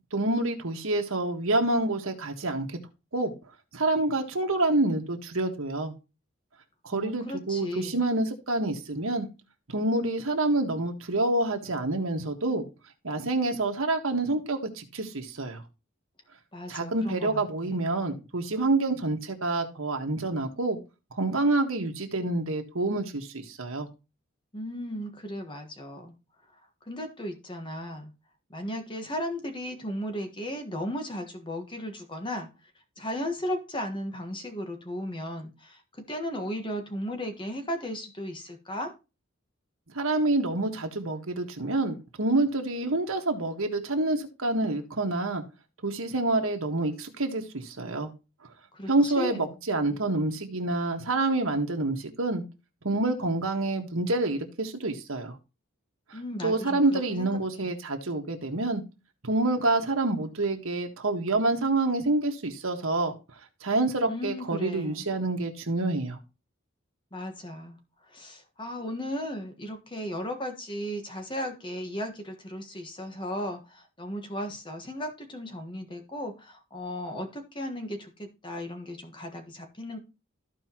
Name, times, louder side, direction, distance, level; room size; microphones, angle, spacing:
voice 1, 0.1-2.7 3.1-3.3 3.7-5.9 6.8-9.3 9.7-12.6 13.0-15.6 16.7-20.8 21.1-23.9 39.9-45.4 45.8-48.1 48.9-52.4 52.8-55.4 56.1-58.8 59.2-63.1 63.6-66.2, right 2 dB, 80° right, 1.6 m, -27 dB
voice 2, 6.9-8.0 16.5-17.8 24.5-26.1 26.9-28.1 28.5-32.5 33.0-38.9 48.7-49.6 56.1-57.3 57.6-57.8 64.1-65.1 67.1-67.8 68.1-80.0, equal, 25° left, 1.4 m, -35 dB
14.5 x 4.8 x 3.0 m
head